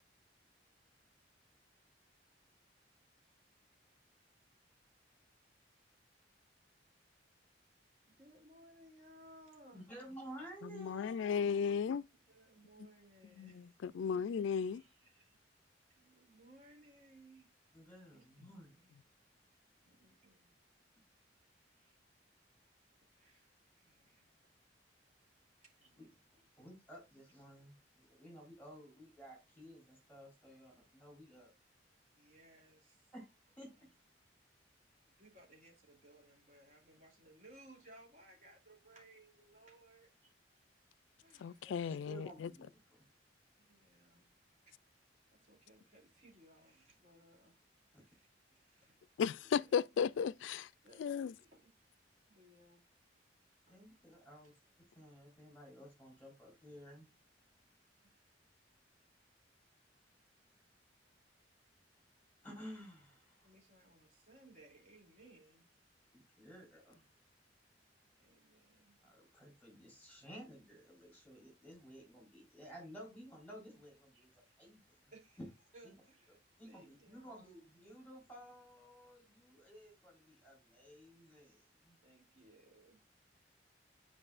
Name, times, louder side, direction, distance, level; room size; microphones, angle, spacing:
voice 1, 8.1-9.9 10.7-10.8 11.7-11.8 12.3-14.2 14.5-15.4 15.9-17.5 18.1-18.9 19.8-20.5 21.4-21.9 23.1-24.3 25.6-26.1 32.1-33.1 33.7-33.9 35.0-40.1 41.2-41.8 43.6-44.3 44.6-44.7 45.0-47.5 48.0-49.0 49.4-49.8 50.8-51.9 52.3-52.8 53.7-53.8 58.0-58.3 63.4-65.7 68.2-69.0 74.1-74.6 75.1-75.4 75.7-77.6 82.0-83.0, right 1 dB, 45° right, 3.0 m, -63 dB
voice 2, 9.7-11.5 17.7-18.9 26.0-26.1 26.6-31.5 33.1-33.9 41.6-43.0 47.9-48.0 53.7-54.5 54.9-57.1 62.4-63.5 66.1-67.1 69.0-75.0 75.4-75.5 76.6-82.0, equal, 10° left, 3.9 m, -54 dB
voice 3, 10.7-12.0 13.4-14.8 41.4-42.5 49.2-50.7 51.0-51.3, left 7 dB, 85° left, 0.3 m, -35 dB
9.7 x 4.8 x 2.5 m
head